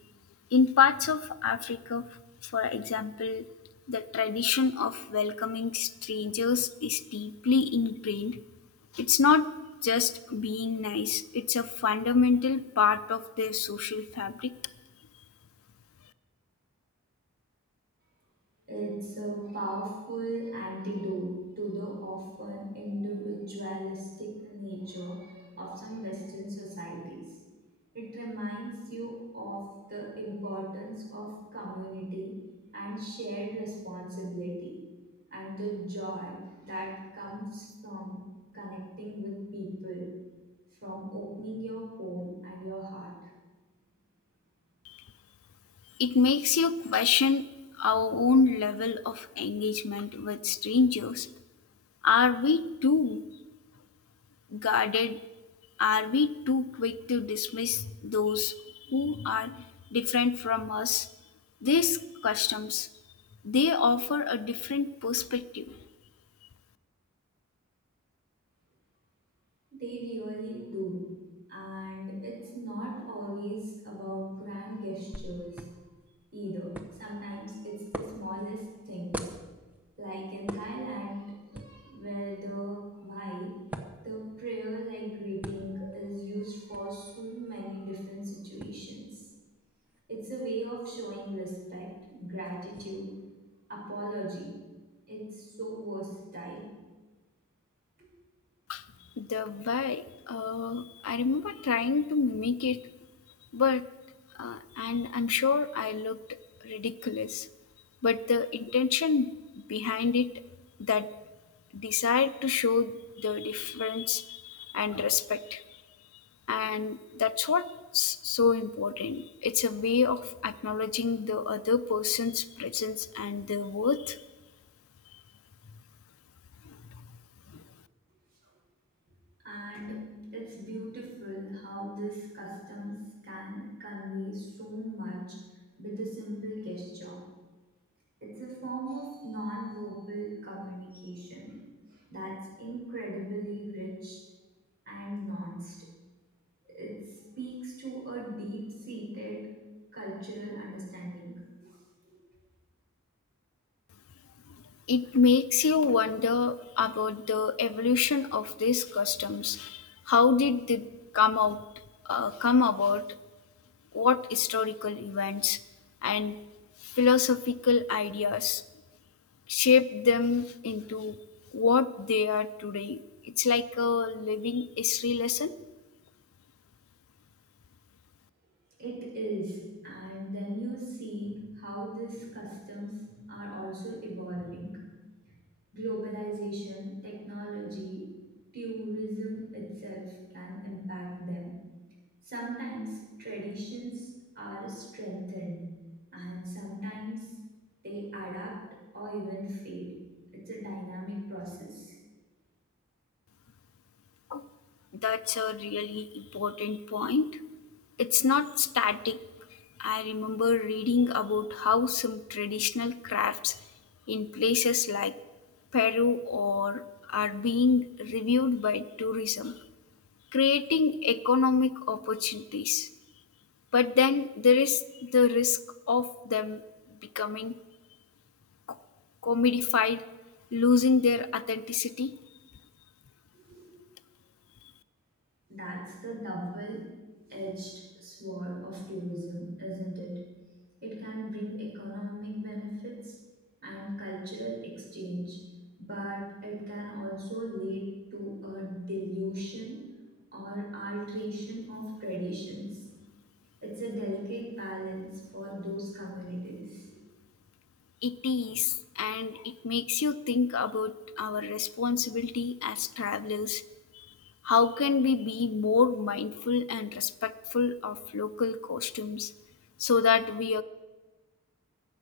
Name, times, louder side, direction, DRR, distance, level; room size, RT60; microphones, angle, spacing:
voice 1, 0.5-2.0 2.4-3.5 3.9-8.4 8.9-9.5 9.8-14.5 44.9-45.0 46.0-47.5 47.8-51.3 52.0-53.2 54.5-55.2 55.8-61.1 61.6-62.9 63.4-65.8 98.7-98.8 99.2-102.8 103.5-103.8 104.3-106.2 106.6-107.5 108.0-109.3 109.6-110.3 110.8-111.1 111.7-115.6 116.5-117.7 117.9-124.2 126.6-126.8 127.5-127.6 154.9-161.6 162.1-163.0 163.9-165.6 166.0-166.4 166.8-168.6 169.5-171.2 171.5-175.5 204.3-204.4 204.9-207.3 208.0-209.2 209.8-213.6 214.1-215.1 215.7-219.6 220.3-222.9 223.7-225.6 225.9-226.6 227.2-227.5 228.7-228.8 229.2-230.0 230.5-232.1 258.0-263.6 263.9-264.1 264.4-269.3 269.8-270.6, left 6 dB, 75° left, 15 dB, 0.5 m, -27 dB
voice 2, 18.7-27.2 27.9-32.3 32.7-34.7 35.3-38.2 38.5-40.1 40.8-43.2 69.7-71.1 71.5-75.7 76.3-76.7 77.0-79.3 80.0-83.5 84.0-89.2 90.1-93.2 93.7-94.5 95.1-96.7 129.4-130.1 130.3-135.4 135.8-137.2 138.2-141.6 142.1-144.2 144.9-145.8 146.6-147.0 147.4-149.5 149.9-151.8 152.1-152.2 178.8-184.8 185.7-188.1 188.5-191.6 192.2-195.6 196.1-197.3 197.8-198.6 198.9-199.9 200.3-201.9 233.4-233.6 235.5-236.9 237.3-240.2 240.8-243.2 243.6-245.4 245.8-249.9 250.3-252.8 253.6-256.9, right 1 dB, 45° right, -3 dB, 6.8 m, -38 dB
sound 1, 75.1-92.8, right 1 dB, 5° right, 1.1 m, -47 dB
22.5 x 8.4 x 6.5 m, 1.2 s
head